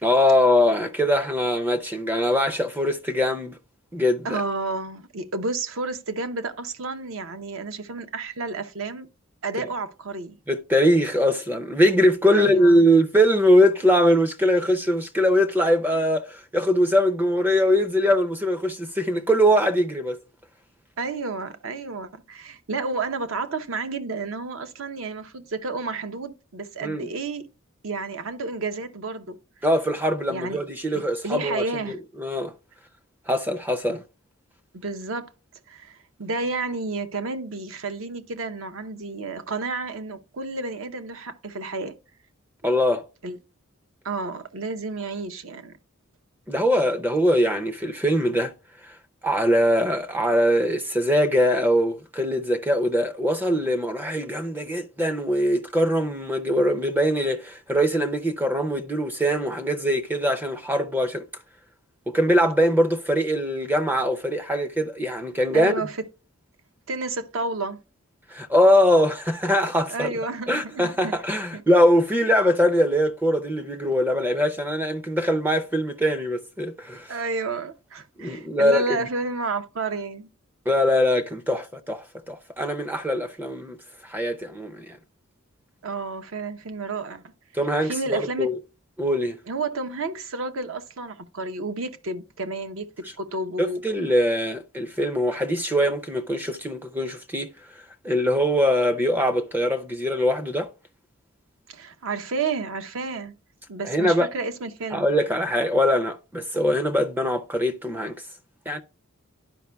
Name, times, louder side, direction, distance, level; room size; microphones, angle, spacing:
voice 1, 0.0-3.5 3.9-4.4 10.5-20.2 26.8-27.1 29.6-32.5 33.3-34.0 42.6-43.0 46.5-48.5 48.8-48.9 49.2-61.2 62.1-65.7 68.3-70.1 70.5-77.1 78.2-79.0 80.7-83.8 84.0-85.0 87.5-88.6 89.0-89.4 93.6-97.5 98.0-100.7 103.8-104.3 104.9-108.1 108.7-108.8, equal, 10° right, 0.4 m, -22 dB
voice 2, 4.2-9.1 9.4-10.4 12.3-12.8 21.0-27.5 27.8-29.4 30.3-30.6 30.9-32.0 33.9-34.0 34.7-35.3 35.7-42.0 43.2-43.4 44.0-45.7 65.5-66.0 66.9-67.8 69.9-71.1 71.5-71.6 77.1-80.3 85.8-87.2 87.8-88.5 89.5-93.8 101.7-103.3 103.7-105.0, right 3 dB, 70° right, 0.7 m, -31 dB
11.5 x 5.1 x 2.2 m
head